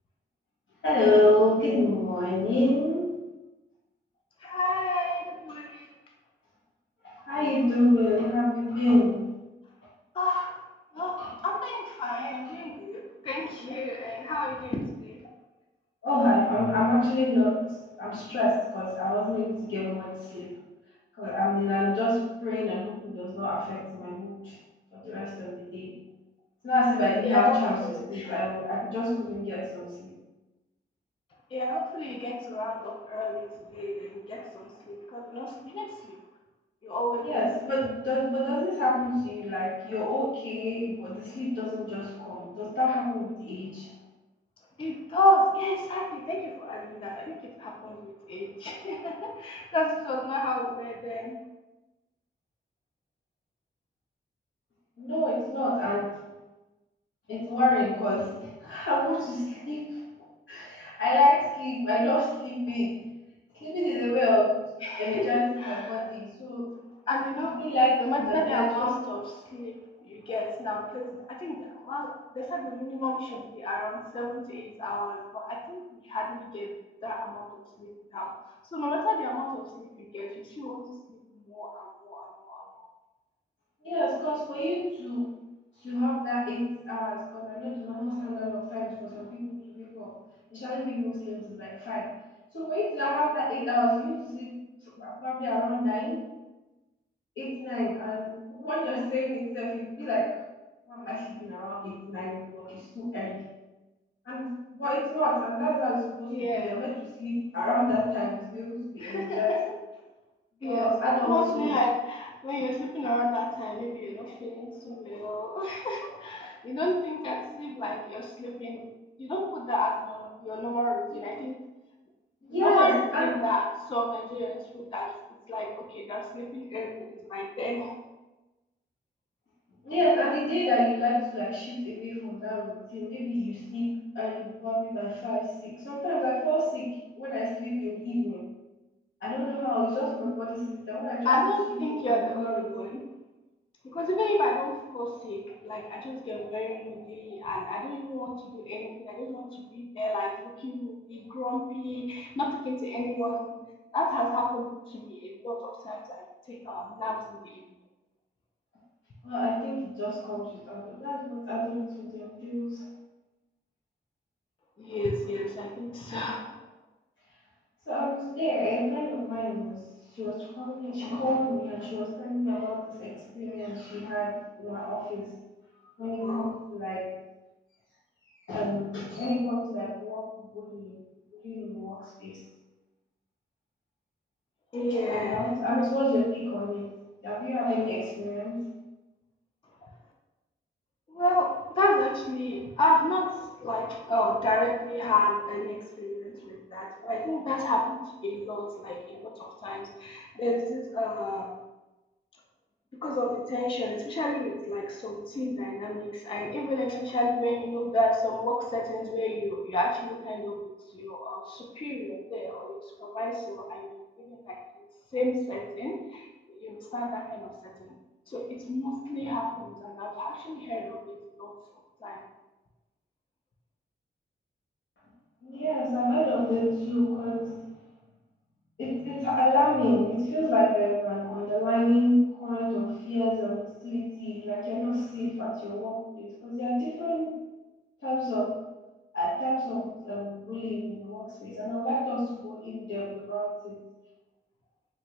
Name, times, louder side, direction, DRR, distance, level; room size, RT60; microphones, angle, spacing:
voice 1, 0.8-3.1 7.0-9.2 11.2-11.3 13.4-13.5 16.0-17.6 18.0-20.5 21.1-24.6 24.9-25.9 26.6-30.1 37.2-43.9 55.0-56.1 57.3-60.0 60.5-62.9 63.5-64.7 65.0-66.7 67.6-68.9 83.8-85.3 85.8-90.1 90.5-92.1 92.5-94.5 94.9-96.2 97.4-100.4 100.9-103.4 104.2-109.6 110.6-111.7 121.1-121.2 122.4-123.3 129.8-136.9 137.2-138.4 139.2-141.4 141.7-142.9 159.2-162.9 167.9-169.8 170.1-175.3 176.0-177.1 178.5-181.0 181.4-182.4 185.1-186.9 187.2-188.6 225.4-227.6 228.8-237.3 238.0-238.6 239.1-243.8, left 1 dB, 85° left, -6 dB, 1.2 m, -28 dB
voice 2, 4.4-5.9 10.1-10.6 10.9-15.2 27.2-27.6 27.8-28.3 31.5-36.2 36.8-37.3 44.8-51.3 64.8-65.3 65.6-66.1 67.1-67.6 68.0-69.8 70.1-75.8 76.1-76.7 77.0-77.5 77.8-78.3 78.7-79.9 80.1-80.3 80.6-80.8 81.1-81.2 81.5-82.9 106.3-106.8 109.0-109.6 110.6-110.9 111.2-118.8 119.2-121.6 122.5-125.1 125.5-128.0 141.2-143.0 143.9-153.5 153.9-156.2 156.5-157.6 164.8-166.6 176.2-176.5 184.7-185.4 185.7-185.9 191.1-201.5 203.0-210.6 210.9-214.6 215.1-216.3 216.6-217.5 218.3-221.5 222.0-222.2, left 1 dB, 30° left, 0 dB, 0.3 m, -31 dB
3.1 x 2.6 x 2.9 m, 1.0 s
wide cardioid pair, 160°, 19 cm